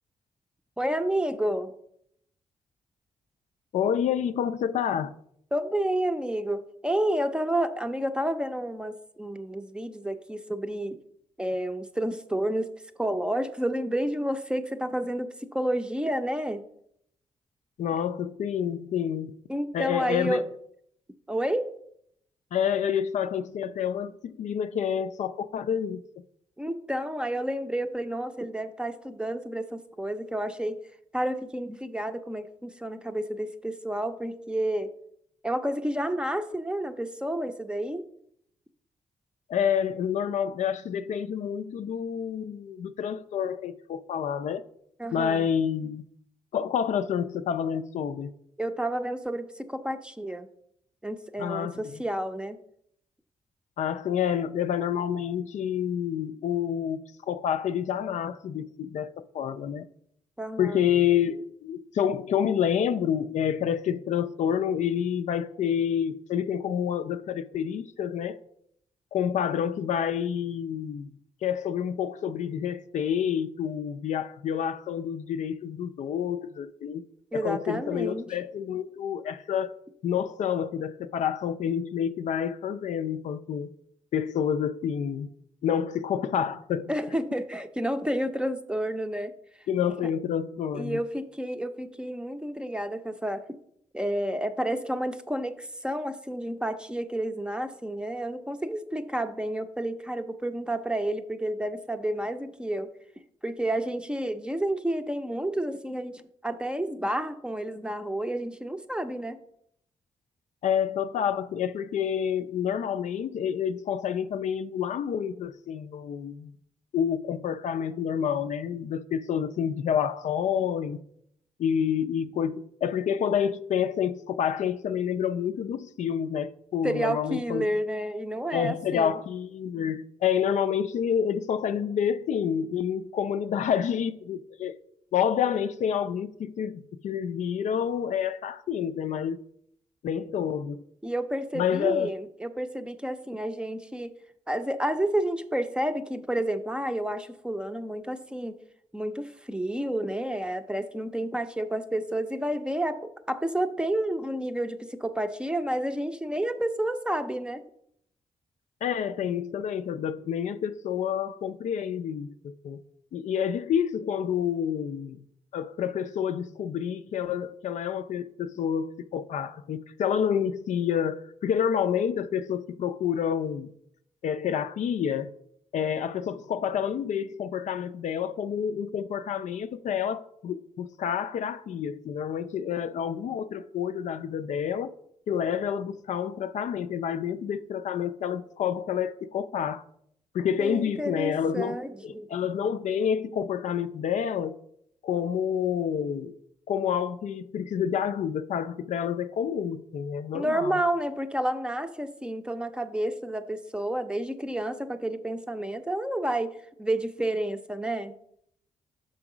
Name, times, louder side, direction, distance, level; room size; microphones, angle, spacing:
voice 1, 0.8-1.7 5.5-11.0 11.4-12.7 13.0-16.6 19.5-20.5 21.3-21.7 26.6-30.8 31.1-34.9 35.4-38.0 45.0-45.5 48.6-50.5 51.0-52.6 60.4-60.8 77.3-78.3 86.9-89.3 90.7-93.4 93.9-102.9 103.4-109.4 126.8-129.2 141.0-144.1 144.5-148.6 148.9-157.6 190.6-192.3 200.3-208.2, right 1 dB, 5° right, 0.6 m, -30 dB
voice 2, 3.7-5.2 17.8-19.4 19.7-20.4 22.5-26.0 39.5-44.6 45.1-46.0 46.5-48.3 51.4-51.8 53.8-57.0 57.3-59.9 60.6-68.4 69.1-71.2 71.4-77.0 77.3-79.7 80.0-83.7 84.1-85.3 85.6-86.9 89.7-91.0 110.6-116.5 116.9-121.0 121.6-127.7 128.5-134.8 135.1-139.4 140.0-140.8 141.5-142.1 158.8-162.8 163.1-165.2 165.5-173.7 174.2-175.3 175.7-184.9 185.3-189.8 190.3-191.8 192.0-194.6 195.0-196.3 196.7-200.8, left 8 dB, 70° left, 0.4 m, -28 dB
6.0 x 4.6 x 4.9 m
cardioid pair, 75°, 13 cm